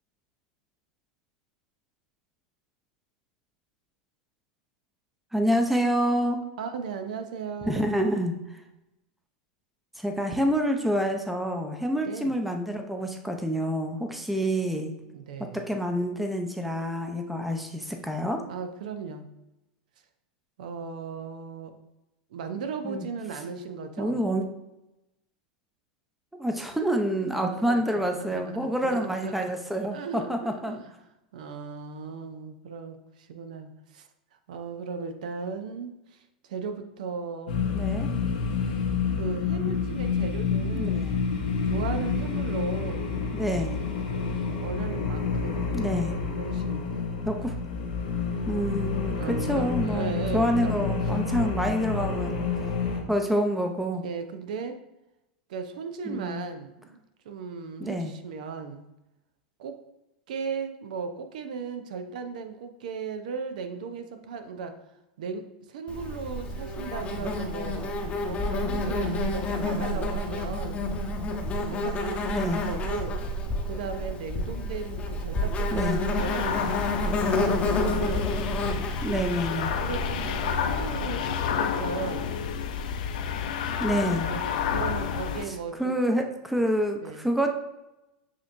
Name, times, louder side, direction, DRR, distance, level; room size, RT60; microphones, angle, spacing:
voice 1, 5.3-6.4 7.6-8.6 10.0-14.9 15.5-18.4 22.8-23.1 24.0-24.5 26.3-30.8 37.7-38.1 40.7-41.0 43.3-43.7 45.7-46.1 47.3-47.5 48.5-52.4 53.1-54.0 56.1-56.4 57.8-58.1 72.3-72.6 75.7-76.0 79.0-79.7 83.8-84.3 85.8-87.6, equal, 5° right, 4 dB, 0.6 m, -27 dB
voice 2, 6.6-7.9 11.8-12.3 15.1-15.7 18.5-19.3 20.6-21.8 22.3-24.2 27.5-29.5 29.9-30.3 30.6-30.8 31.3-34.1 34.5-37.7 39.2-41.3 41.6-43.1 44.6-45.7 46.4-47.1 49.2-50.9 54.0-54.8 55.5-57.0 57.2-58.9 59.6-59.8 60.3-64.8 65.2-68.0 68.3-70.8 71.5-73.2 73.7-76.9 77.2-78.3 79.7-82.3 84.3-86.0 87.0-87.2, right 5 dB, 75° right, 8 dB, 0.5 m, -36 dB
sound 1, 37.5-53.0, left 5 dB, 90° left, 1.0 m, -29 dB
Insect, 65.9-81.0, left 2 dB, 30° left, 0.8 m, -29 dB
sound 2, 76.2-85.5, left 7 dB, 75° left, 0.4 m, -30 dB
7.2 x 2.9 x 2.5 m, 0.94 s
hypercardioid pair, 105°, 4 cm